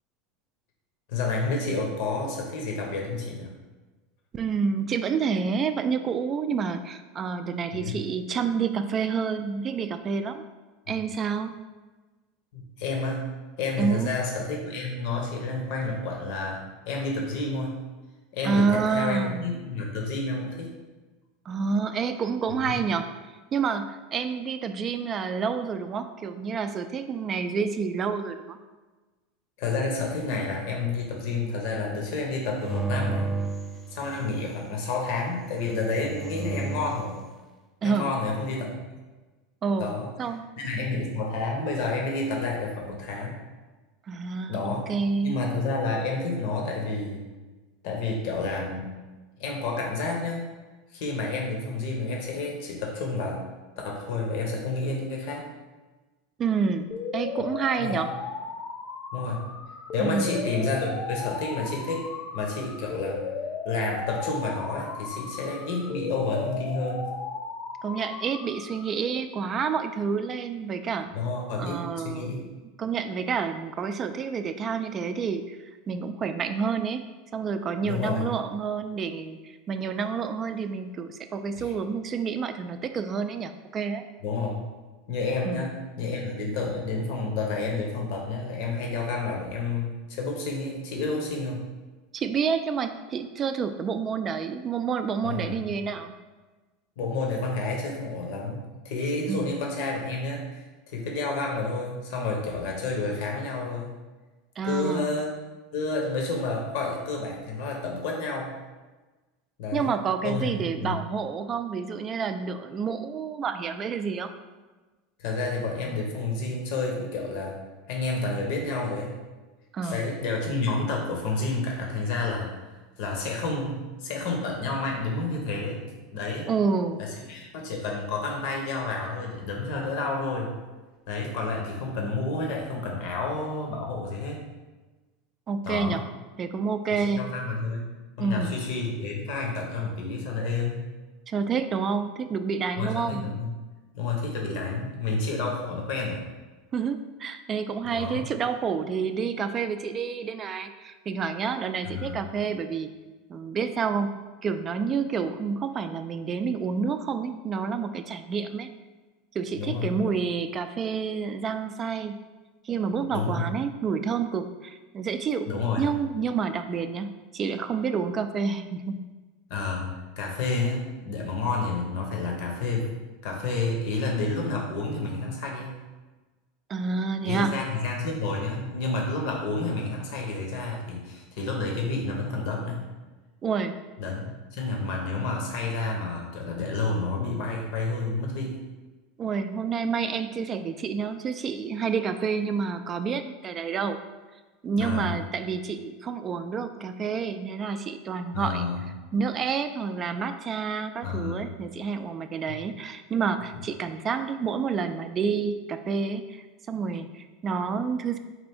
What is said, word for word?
Dạo này không biết chị có sở thích gì đặc biệt không chị nhỉ? Ừm, chị vẫn thế, vẫn như cũ nhưng mà ờ, đợt này thì Ừ. chị chăm đi cà phê hơn, thích đi cà phê lắm. Em sao? Em á, em Ừ. thì thật ra sở thích của em nó chỉ loanh quanh là quẩn là em đi tập gym thôi. Em thì thể thao em À, cũng thích mà tập gym em cũng thích. à, ê cũng cũng hay nhở. Nhưng mà em đi tập gym là lâu rồi đúng không? Kiểu như là sở thích này duy trì lâu rồi đúng không? Thật ra cái sở thích này là em đi tập gym thật ra là từ trước em đi tập được một năm rồi. Xong em nghỉ khoảng là sáu tháng tại vì đợt đấy em nghĩ là em ngon rồi. Em Ờ, ngon rồi em không đi tập ồ, đó. sao? Nên là em nghỉ sáu tháng, bây giờ em mới đi tập lại được khoảng một tháng. À, ok. Đó. Nhưng mà thật ra là em thích nó tại vì tại vì kiểu là em có cảm giác nhá, khi mà em đến phòng gym là em sẽ chỉ tập trung vào tập thôi và em sẽ không nghĩ đến những cái khác. Ừ, ê cũng hay Đúng nhở. rồi. Nếu mà chị Ừ. tìm ra được một cái sở thích mà chị thích mà chị kiểu là làm tập trung vào nó ấy, thì chị sẽ ít bị overthinking hơn. Công nhận ít bị suy nghĩ quá mọi thứ lên với cả Đúng không? Còn ờ, ít suy nghĩ. công nhận với cả có cái sở thích về thể thao như thế thì mình cũng khỏe mạnh hơn ấy, xong rồi có nhiều Đúng năng rồi. lượng hơn để mà nhiều năng lượng hơn thì mình kiểu sẽ có cái xu hướng mình suy nghĩ mọi thứ nó tích cực hơn ấy nhỉ. Ok đấy. Đúng rồi. Như em Ừ. nhá, như em là đến tờ, đến phòng đợt này em đến phòng tập nhá là em hay đeo găng vào để em chơi boxing ấy, chị biết boxing không? Chị biết nhưng mà chị chưa thử cái bộ môn đấy. Bộ môn bộ môn đấy thì À, như thế nào? bộ môn này con gái chơi không ổn lắm, thì ví dụ như con trai bọn em nhá thì cứ đeo găng vào thôi, xong rồi kiểu là chơi đối kháng với nhau thôi. cứ, À, cứ nói chung là gọi là cơ bản thì nó là tẩm quất nhau nhưng đấy. mà có cái Hôm gì nào để bảo thì hộ không? Ví dụ như là đội mũ bảo hiểm hay gì không? thật ra thì bọn em đến phòng gym chơi cũng kiểu là anh em toàn người biết nhau rồi ấy. Ờ. Đấy, đều trong nhóm tập của phòng gym cả, thành ra là là sẽ không sẽ không tẩn nhau mạnh đến mức như thế đấy. Ừ. Là sẽ chỉ cần có găng tay đeo vào thôi để đấm cho đỡ đau thôi. Đấy, còn lại thì không cần mũ với lại không cần áo bảo hộ gì hết. Ok nhở, Đó, thế cũng ok. thì chỉ đeo găng vào thôi. Ừ, Hôm nào suy suy thì đến các anh tận cho một tí cho đỡ êm. chưa thích đúng không? Thích được bị đánh Ôi đúng sở thích không? rồi. Đúng rồi, thích là bị đánh, mình chịu đau khổ nó quen rồi. Ê, cũng hay. Thế Đó. chịu đau khổ thì đi cà phê với chị đi đây này. Thỉnh thoảng nhá, đợt này chị thích cà À, phê bởi vì ừ, biết sao không? Kiểu nó như kiểu không không phải là mình đến mình uống nước không ấy, nó là một cái trải nghiệm ấy. Kiểu chị đúng thích rồi. cái mùi cà phê rang xay khi mà bước vào Đúng rồi. quán ấy, ngửi thơm cực, dễ chịu. Đúng rồi. Nhưng nhưng mà đặc biệt nhá, chị lại không biết uống cà phê. Ờ, cà phê nhé, để mà ngon thì nó phải là cà phê cà phê ý là đến lúc nào uống thì mình hăng say ấy. À thế Ý là à? rang thì rang trước rồi nhá, nhưng mà lúc nào uống thì mình hăng say cái đấy ra thì thì lúc đấy cái vị nó vẫn còn đậm đấy. Ui, Đấy, chứ là mà nếu mà say ra mà kiểu là để lâu nó bị bay bay hơi mất vị. ui, hôm nay may em chia sẻ với chị nhá, chứ chị hay đi cà phê nhưng mà có biết cái đấy đâu. Nhưng mà À, tại vì chị không uống được cà phê nên là chị toàn gọi à, nước ép hoặc là matcha các thứ à, ấy, nên chị hay uống mấy cái đấy. Nhưng mà chị cảm giác mỗi một lần mà đi cà phê ấy, xong rồi nó thư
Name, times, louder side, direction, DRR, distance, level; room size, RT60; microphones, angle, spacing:
voice 1, 1.1-3.5 7.7-8.0 12.5-13.3 13.6-17.8 18.3-20.8 22.5-22.8 29.6-33.3 33.9-37.2 37.8-39.0 39.8-43.4 44.5-44.9 45.2-47.2 47.8-48.9 49.4-50.5 50.9-53.4 53.8-55.5 57.8-58.0 59.1-59.5 59.9-63.2 63.6-67.1 71.1-72.4 77.8-78.3 81.6-81.7 84.2-84.7 85.1-91.6 95.2-95.6 97.0-104.0 104.6-105.3 105.7-108.6 109.6-109.9 110.2-110.5 110.8-111.0 115.2-117.6 117.9-119.2 119.8-122.5 123.0-125.9 126.1-126.5 127.0-130.6 131.1-134.5 135.6-136.0 136.9-140.9 142.8-143.5 143.9-146.3 147.9-148.3 151.8-152.2 159.6-159.9 163.1-163.5 165.5-165.9 169.5-172.9 173.2-175.8 177.2-182.9 184.0-188.6 194.8-195.1 198.3-198.8 201.0-201.4, left 3 dB, 65° left, 0 dB, 0.8 m, -30 dB
voice 2, 4.3-10.5 10.9-11.6 13.8-14.1 18.4-19.4 21.5-23.1 23.5-28.6 37.8-38.1 39.6-39.9 40.2-40.4 44.1-45.4 56.4-58.1 60.0-60.4 67.8-71.1 71.6-72.4 72.8-75.6 75.9-77.0 77.3-84.1 85.4-85.7 92.1-96.1 99.3-99.6 104.6-105.1 109.7-114.3 119.7-120.0 126.5-127.0 135.5-136.0 136.4-137.3 138.2-138.6 141.3-143.3 146.7-152.9 153.3-158.7 159.3-162.2 162.6-165.5 165.8-169.0 176.7-177.6 183.4-183.8 189.2-194.0 194.6-198.6 199.1-208.2, right 5 dB, 35° right, 9 dB, 0.3 m, -29 dB
sound 1, 32.6-34.6 35.6-37.1, right 3 dB, ahead, 0.7 m, -32 dB
sound 2, 56.9-68.9, left 5 dB, 45° left, 0.4 m, -35 dB
4.4 x 2.5 x 3.5 m, 1.2 s
supercardioid pair, 110°, 0 cm